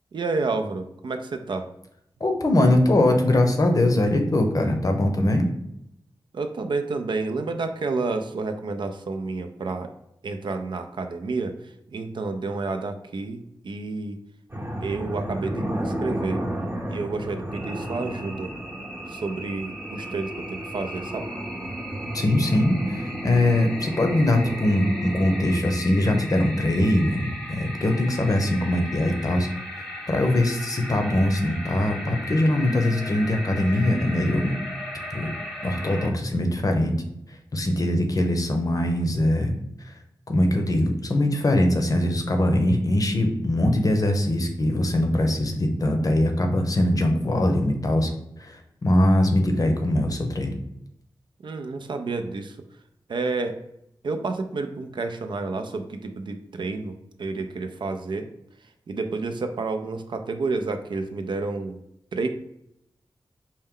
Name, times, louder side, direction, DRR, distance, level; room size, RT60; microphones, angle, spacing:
voice 1, 0.1-1.7 6.3-9.9 10.2-14.2 14.8-16.4 16.9-18.5 19.1-21.3 51.4-52.6 53.1-53.6 54.0-58.3 58.9-61.8 62.1-62.3, right 3 dB, 70° right, 7 dB, 0.4 m, -30 dB
voice 2, 2.2-5.5 22.1-29.5 30.1-34.5 35.1-35.3 35.6-36.9 37.3-39.5 39.8-40.0 40.3-48.1 48.4-50.5, left 1 dB, 45° left, 4 dB, 0.6 m, -22 dB
sound 1, 14.5-25.6, right 1 dB, 30° right, 0.8 m, -33 dB
sound 2, 17.5-36.1, left 1 dB, 5° left, 0.8 m, -37 dB
4.4 x 2.1 x 3.6 m, 0.79 s
wide cardioid pair, 70°, 8 cm